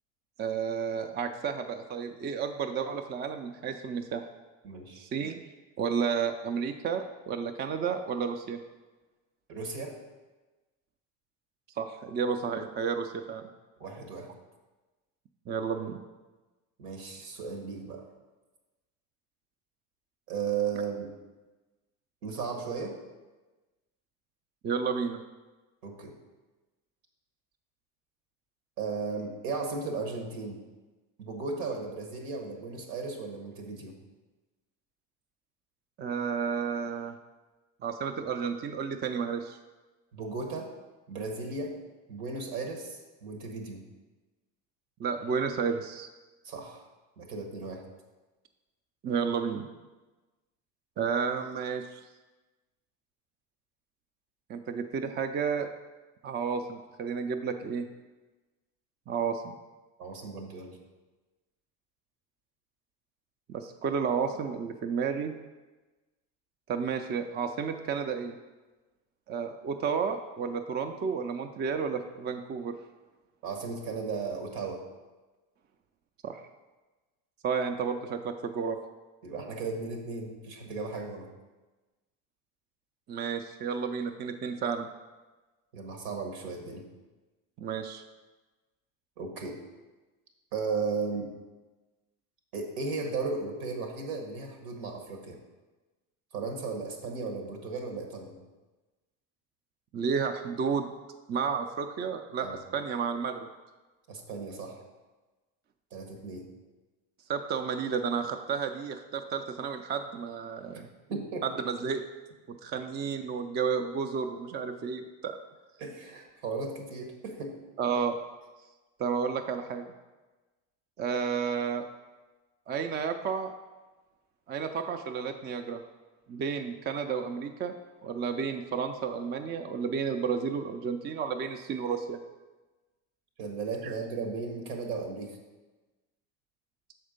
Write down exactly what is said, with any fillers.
آه عكسها بقى، طيب ايه اكبر دولة في العالم من حيث المساحة؟ ماشي. الصين ولا امريكا ولا كندا ولا روسيا؟ روسيا. صح، اجابة صحيحة، هي روسيا فعلا. واحد واحد. يلا بينا. ماشي، سؤال ليك بقى. أه نصعب شوية. يلا بينا. اوكي. أم، ايه عاصمة الأرجنتين؟ بوجوتا ولا برازيليا ولا بوينوس آيرس ولا مونتفيديو؟ آه عاصمة الأرجنتين قول لي تاني معلش. بوجوتا، برازيليا، بوينوس آيرس، مونتفيديو. لا، بوينس ايرس. صح، ده كده اتنين واحد. يلا بينا. آه ماشي. انت جبت لي حاجة عواصم، خلينا اجيب لك ايه عواصم. عواصم برضو، يلا. بس كل العواصم اللي في دماغي. طب ماشي، عاصمة كندا ايه؟ آه اوتاوا ولا تورونتو ولا مونتريال ولا فانكوفر؟ عاصمة كندا أوتاوا. صح. صحيح، انت برضه شكلك في الجغرافيا. يبقى احنا كده اتنين اتنين، مفيش حد جاب حاجة غلط. ماشي يلا بينا، اتنين اتنين فعلا. يلا هصعب عليك شوية الدنيا. ماشي. اوكي. أم... ايه هي الدولة الأوروبية الوحيدة اللي ليها حدود مع أفريقيا؟ فرنسا ولا اسبانيا ولا البرتغال ولا ايطاليا؟ ليها حدود مع افريقيا؟ لا، اه، اسبانيا مع المغرب. اسبانيا صح. تلاتة اتنين. ثابتة ومليلة، ده انا اخدتها دي اخدتها في ثالثة ثانوي لحد ما لحد ما زهقت. وتخانقين والجزر ومش عارف ايه وبتاع. حوارات كتير. اه. طب اقول لك على حاجة. آه... اين يقع اين تقع شلالات نياجرا؟ بين كندا وامريكا ولا بين فرنسا والمانيا ولا بين البرازيل والارجنتين ولا بين الصين وروسيا؟ شلالات نياجرا بين كندا وامريكا.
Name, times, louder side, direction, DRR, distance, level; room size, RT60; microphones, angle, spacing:
voice 1, 0.4-4.2 4.9-5.4 5.8-8.6 11.8-13.4 15.5-16.0 24.6-25.2 36.0-37.1 37.8-39.6 45.0-46.1 49.0-49.7 51.0-52.0 54.5-55.7 56.2-57.9 59.1-59.5 63.5-65.3 66.7-68.4 69.3-72.8 76.2-76.4 77.4-78.8 83.1-84.9 87.6-88.0 99.9-100.9 101.3-103.5 107.3-110.9 111.4-112.0 112.6-115.4 117.8-118.2 119.0-119.9 121.0-121.8 122.7-123.5 124.5-125.8 126.3-127.8 128.0-132.2 133.8-133.9, right 6 dB, 30° right, 6 dB, 0.4 m, -31 dB
voice 2, 4.6-5.0 9.5-10.0 13.8-14.3 16.8-18.0 20.3-21.1 22.2-23.0 25.8-26.1 28.8-30.6 31.2-33.9 40.1-40.7 41.1-41.7 42.1-43.8 46.4-46.8 47.2-47.8 60.0-60.8 73.4-74.8 79.2-81.3 85.7-86.8 89.2-89.6 90.5-91.3 92.5-95.4 96.3-98.4 102.4-102.5 104.1-104.8 105.9-106.5 110.7-110.8 111.1-111.4 115.8-117.5 133.4-135.4, right 4 dB, 90° right, 2 dB, 1.3 m, -35 dB
6.4 x 4.3 x 5.1 m, 1.2 s
supercardioid pair, 110°, 39 cm